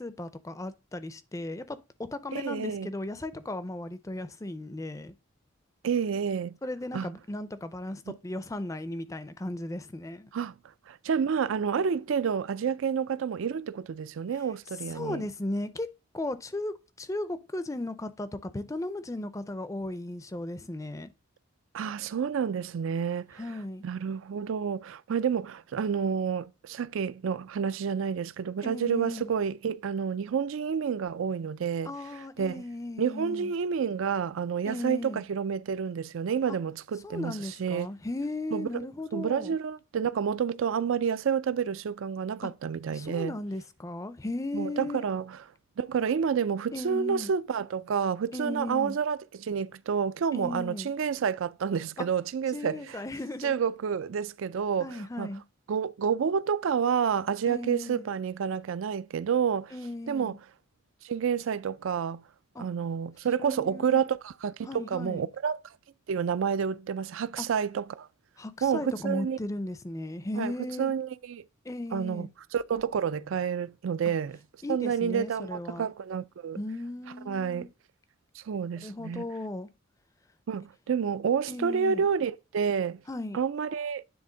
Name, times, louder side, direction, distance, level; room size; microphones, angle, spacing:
voice 1, 0.0-5.1 6.6-10.3 14.9-21.1 23.4-23.8 28.6-29.3 31.8-33.5 34.7-35.2 36.5-36.6 37.0-39.6 42.4-42.5 42.9-45.0 46.7-47.3 48.3-49.0 50.3-50.9 52.0-52.1 52.5-53.6 54.8-55.4 57.5-58.1 59.7-60.4 62.5-62.7 63.4-64.0 64.6-65.3 67.4-67.5 68.4-70.9 71.6-72.3 74.6-75.9 76.6-77.7 78.7-79.7 81.5-82.1 83.1-83.4, left 2 dB, 15° left, 0.4 m, -36 dB
voice 2, 2.3-2.9 5.8-6.5 6.9-7.1 10.3-10.5 10.9-15.2 21.7-23.4 23.8-31.9 32.4-32.6 33.0-37.9 38.5-38.7 39.1-43.4 44.5-45.4 45.8-53.0 53.4-55.3 55.7-59.7 60.1-60.4 61.0-62.2 62.6-65.6 66.1-68.1 68.6-69.4 70.4-70.5 70.8-71.4 71.9-74.4 74.7-76.6 77.3-77.7 78.4-79.2 80.5-83.0 83.3-84.0, right 7 dB, 70° right, 0.4 m, -29 dB
9.6 x 3.5 x 3.8 m
head